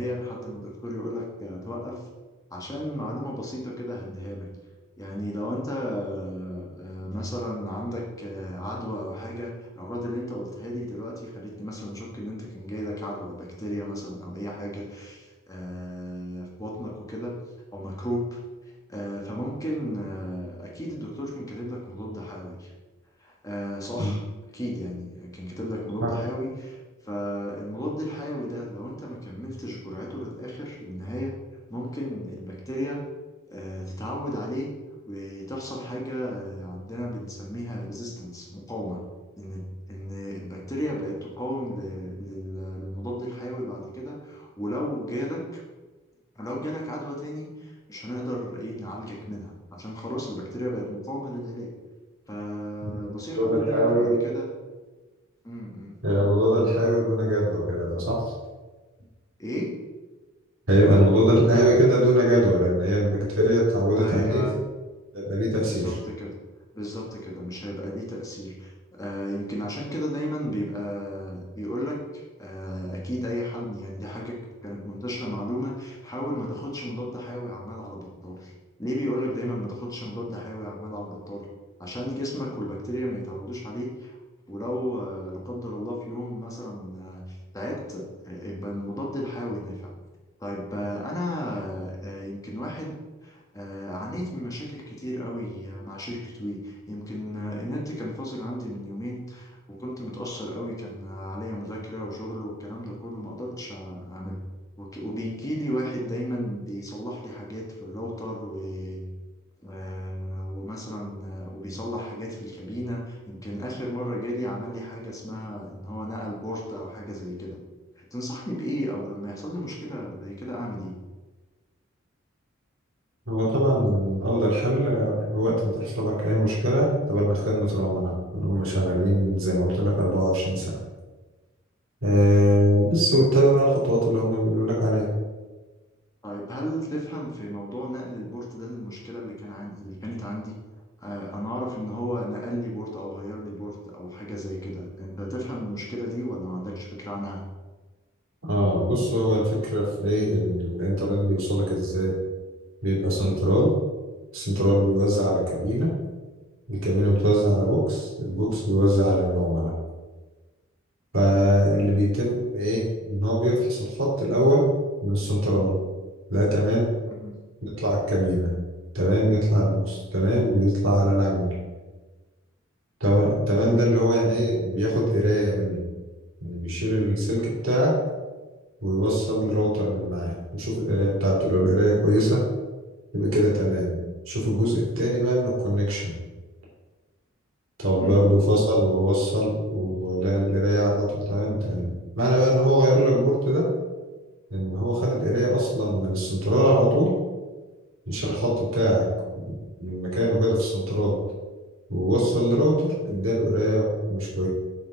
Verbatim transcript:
حتى الدكتور يقول لك توقف، عشان معلومة بسيطة كده هديها لك. يعني لو انت مثلا عندك عدوى او حاجه، الامراض اللي انت قلتها لي دلوقتي خلتني مثلا اشك ان انت كان جاي لك عدوى بكتيريا مثلا او اي حاجه في بطنك وكده، او ميكروب. فممكن اكيد الدكتور كان كاتب لك مضاد حيوي، صح؟ اكيد يعني كان كاتب لك مضاد اه حيوي. فالمضاد الحيوي ده لو انت ما كملتش جرعته للاخر للنهايه، ممكن البكتيريا تتعود عليه وتحصل حاجة عندنا بنسميها ريزيستنس، مقاومة. إن إن البكتيريا بقت تقاوم ل- للمضاد الحيوي بعد كده. ولو جالك لو جالك عدوى تاني، مش هنقدر إيه نعالجك منها، عشان خلاص البكتيريا بقت مقاومة للعلاج. فنصيحة المضاد مني ليك بعد الحيوي. كده. م- م. المضاد الحيوي دون جدوى كده ده صح؟ إيه؟ هيبقى المضاد الحيوي كده دون جدوى لأن هي البكتيريا اتعودت عليه، أيوه، فيبقى ليه بالظبط تأثير. كده. بالظبط كده، مش هيبقى ليه تأثير. آه يمكن عشان كده دايما بيبقى بيقولك آه أكيد أي حد، يعني دي حاجة كانت منتشرة معلومة: حاول ما تاخدش مضاد حيوي عمال على بطال. ليه بيقولك دايما ما تاخدش مضاد حيوي عمال على بطال؟ عشان جسمك والبكتيريا ما يتعودوش عليه. ولو آه لا قدر الله في يوم مثلا آه تعبت، آه، يبقى المضاد الحيوي نافع. طيب آه أنا آه يمكن واحد آه، عانيت من مشاكل كتير قوي مع شركة وي. يمكن آه، النت كان فاصل عندي من يومين، وكنت متأثر قوي. كان عليا مذاكرة وشغل والكلام ده كله، ما قدرتش أعمله. وك- وبيجيلي واحد دايما بيصلح لي حاجات في الراوتر و... آه، ومثلا آه، وبيصلح حاجات في الكابينة. يمكن آخر مرة جالي عمل لي حاجة اسمها إن هو نقل بورت أو حاجة زي كده. تنصحني بإيه؟ أو لما يحصل لي مشكلة زي كده أعمل إيه؟ هو طبعا أفضل حل وقت ما تحصل لك أي مشكلة تبلغ خدمة العملاء، هم شغالين زي ما قلت لك أربعة وعشرين ساعة. آه بس واتبع بقى الخطوات اللي هم بيقولوا لك عليها. طيب هل تفهم في موضوع نقل البورت ده؟ المشكلة اللي كان عن... اللي كانت عندي، آه أنا أعرف إن هو نقل لي بورت أو غير لي بورت أو حاجة زي كده. أنت تفهم المشكلة دي ولا ما عندكش فكرة عنها؟ اه بص، هو الفكرة في ايه؟ ان الانترنت بيوصلك ازاي؟ بيبقى سنترال. السنترال بيوزع على كابينة، الكابينة بتوزع على بوكس، البوكس بيوزع على العملاء. فاللي بيتم ايه؟ ان هو بيفحص الخط الاول من السنترال، لا تمام، مهم. نطلع على الكابينة، تمام، يطلع البوكس، تمام، يطلع على العميل. تمام تمام، ده اللي هو يعني ايه؟ بياخد قراية منه، يعني بيشيل السلك بتاعك ويوصل الراوتر اللي معاه يشوف القراية بتاعته، لو القراية كويسة يبقى كده تمام. شوف الجزء التاني بقى من الكونكشن، طب مم. برضه فصل ووصل ولا القراية على الراوتر تمام تمام. معنى بقى ان هو غير لك بورت ده ان هو خد القراية اصلا من السنترال على طول، مش الخط بتاعك من مكانه كده في السنترال، ووصل لراوتر اداله قراية مش كويس.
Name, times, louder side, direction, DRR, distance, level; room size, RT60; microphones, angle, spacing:
voice 1, 0.0-2.1 2.5-4.5 5.0-17.4 17.7-18.4 18.9-22.7 23.2-24.2 24.5-31.3 31.7-33.0 33.5-34.7 35.1-39.0 39.4-45.6 46.3-51.7 52.3-54.5 55.4-55.9 56.5-56.8 59.4-59.7 63.9-64.6 65.6-66.3 66.7-78.5 78.8-81.5 81.8-84.2 84.5-89.9 90.4-92.9 93.2-104.4 104.8-109.0 109.6-117.6 118.0-121.0 136.2-140.6 141.0-147.4 153.2-153.4 161.7-162.0 167.1-167.3 173.6-173.9 188.0-188.2, equal, 15° left, -2 dB, 1.3 m, -34 dB
voice 2, 52.8-54.3 56.0-58.2 60.7-64.4 65.1-65.9 123.3-130.8 132.0-135.2 148.4-152.1 152.8-153.7 154.3-155.9 156.7-159.7 161.1-164.7 165.0-165.8 166.3-167.0 167.6-168.5 168.9-171.5 173.0-175.8 176.4-178.0 178.8-182.4 183.1-184.0 184.3-186.1 187.8-193.7 194.5-197.1 198.1-199.1 199.5-201.2 201.9-204.5, equal, 75° right, -5 dB, 2.8 m, -22 dB
7.4 x 6.7 x 4.0 m, 1.2 s
head